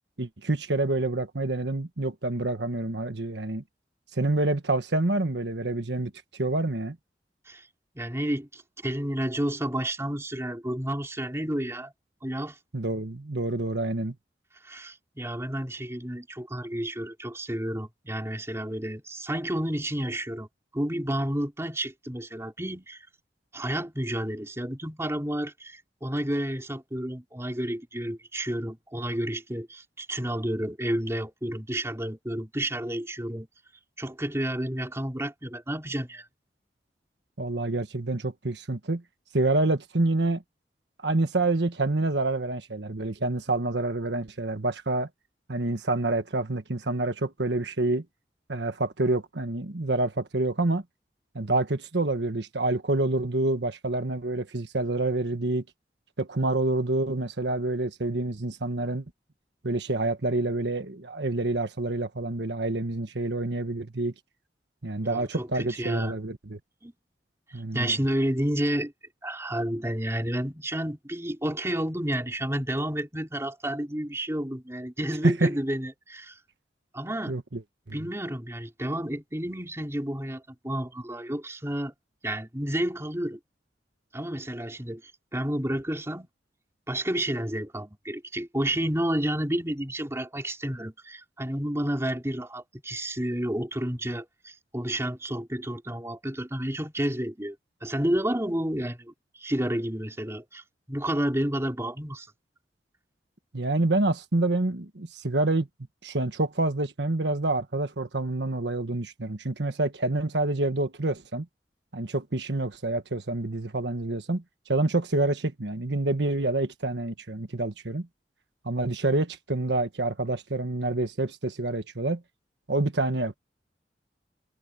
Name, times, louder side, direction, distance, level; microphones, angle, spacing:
voice 1, 0.2-3.6 4.1-7.0 12.7-14.1 37.4-39.0 39.3-40.4 41.0-45.1 45.5-48.0 48.5-50.8 51.3-55.6 56.2-59.0 59.6-64.1 64.8-66.6 67.5-67.9 75.2-75.5 77.3-77.6 77.9-78.0 103.5-105.7 106.0-111.5 111.9-114.4 114.7-118.1 118.6-122.2 122.7-123.3, right 2 dB, 80° right, 1.4 m, -27 dB
voice 2, 8.0-11.9 12.2-12.6 14.6-20.5 20.7-23.0 23.5-33.5 34.0-36.3 65.0-66.2 66.8-66.9 67.5-68.9 69.2-76.4 76.9-77.4 77.9-81.9 82.2-83.4 84.1-86.3 86.9-97.6 97.8-102.3, right 1 dB, 15° right, 3.7 m, -30 dB
head